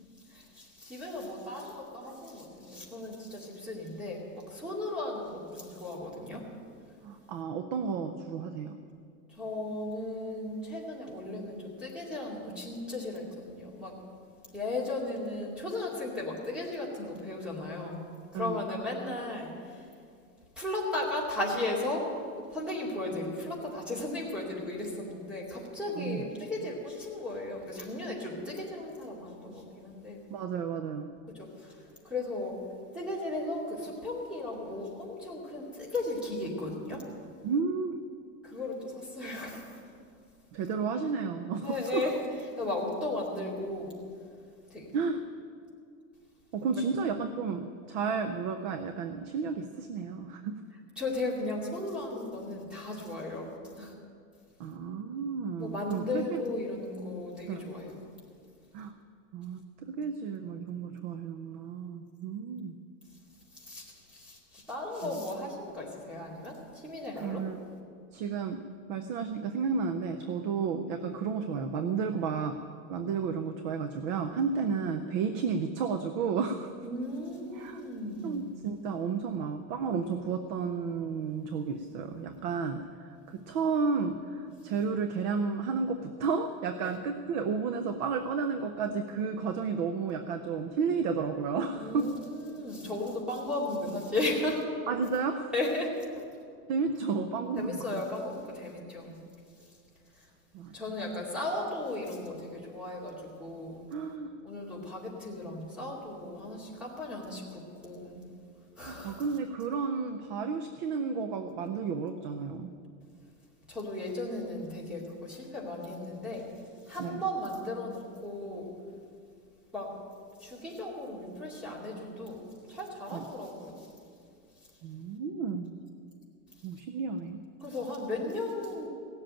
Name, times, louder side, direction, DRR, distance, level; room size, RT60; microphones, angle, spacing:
voice 1, 0.3-6.4 9.3-14.0 14.5-18.0 18.3-19.8 20.6-22.2 22.5-30.2 31.3-31.7 32.0-32.6 32.9-37.0 38.4-39.8 41.6-42.2 42.6-44.0 44.7-44.9 46.7-46.8 51.0-53.9 55.6-58.0 63.5-67.4 76.8-78.4 86.8-86.9 91.7-94.6 95.0-95.1 95.5-96.3 97.6-99.2 100.7-103.8 104.4-108.2 108.8-109.2 113.7-116.5 116.9-118.7 119.7-120.0 120.4-122.4 122.7-123.9 127.6-128.9, left 2 dB, ahead, -5 dB, 2.5 m, -36 dB
voice 2, 7.0-8.8 18.3-18.7 26.0-26.3 30.3-31.1 37.4-38.0 40.5-42.1 44.9-45.2 46.5-50.5 54.6-56.4 57.5-57.7 58.7-58.9 59.3-62.8 65.0-65.2 67.2-67.6 68.1-68.6 68.9-72.6 72.9-76.7 77.5-77.8 78.2-92.1 94.9-95.5 96.7-98.0 100.5-101.0 103.9-104.3 108.8-112.7 117.0-117.2 123.1-123.2 124.8-125.7 126.6-127.4, right 5 dB, 35° right, 9 dB, 0.5 m, -32 dB
17.0 x 7.6 x 8.9 m, 2.3 s
supercardioid pair, 170°, 42 cm